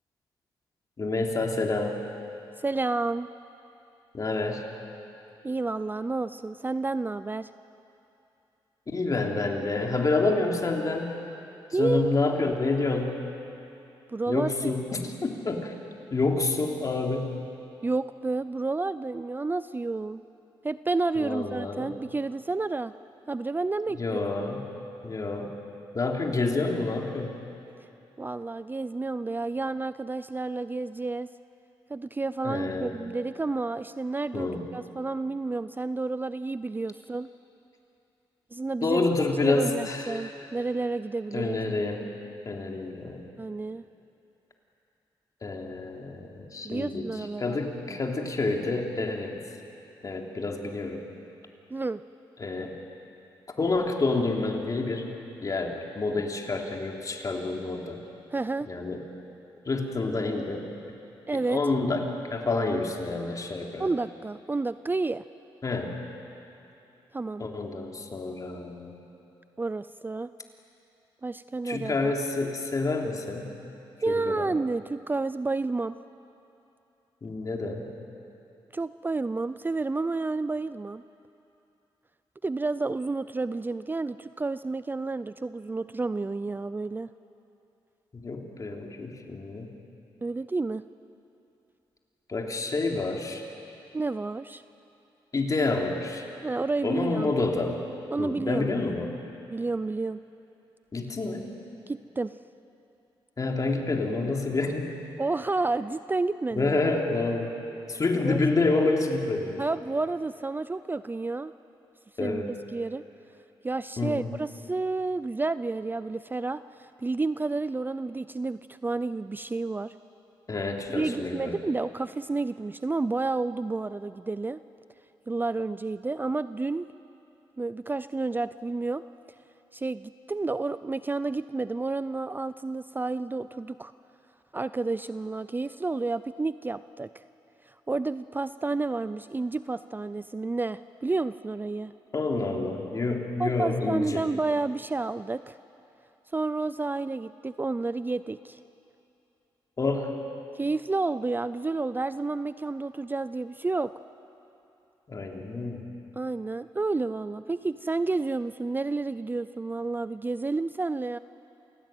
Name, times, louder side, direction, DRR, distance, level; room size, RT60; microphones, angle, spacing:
voice 1, 1.0-2.0 4.1-4.6 8.9-11.1 11.7-13.2 14.3-15.7 16.1-17.3 21.1-21.9 24.0-24.7 25.0-25.5 25.9-27.4 32.4-32.9 34.3-34.6 38.8-40.3 41.3-42.0 42.4-43.2 45.4-49.4 50.0-51.0 52.4-52.7 53.6-55.1 55.4-58.0 58.7-59.0 59.6-60.7 61.5-63.9 65.6-65.9 67.4-68.9 71.6-73.6 74.1-74.5 77.2-77.9 88.1-89.7 92.3-93.4 95.3-96.3 96.8-97.8 98.2-99.1 100.9-101.5 103.4-105.0 106.6-107.5 107.9-109.7 112.2-112.5 114.0-114.3 120.5-121.5 142.1-144.2 149.8-150.1 155.1-155.8, left 3 dB, 40° left, 1 dB, 3.3 m, -28 dB
voice 2, 2.6-3.3 5.4-7.5 11.7-12.2 14.1-14.7 17.8-20.2 20.6-22.9 23.3-24.2 28.2-31.3 31.9-37.3 38.5-39.0 39.4-41.6 43.4-43.8 46.6-47.6 47.9-48.0 51.7-52.0 58.3-58.7 61.3-61.6 63.8-65.2 67.1-67.5 69.6-70.3 71.2-72.1 74.0-76.0 78.7-81.0 82.4-87.1 90.2-90.8 93.9-94.6 96.4-97.3 98.1-99.0 99.5-100.2 101.9-102.3 105.2-106.8 108.2-108.4 109.6-111.5 112.2-112.4 112.7-113.0 113.6-119.9 120.9-124.6 125.3-126.9 127.6-129.0 129.7-133.9 134.5-137.2 137.9-141.9 143.4-145.6 146.3-148.6 150.5-153.9 156.2-161.2, right 3 dB, 20° right, 14 dB, 0.5 m, -30 dB
28.0 x 17.5 x 9.1 m, 2.8 s
cardioid pair, 75°, 9 cm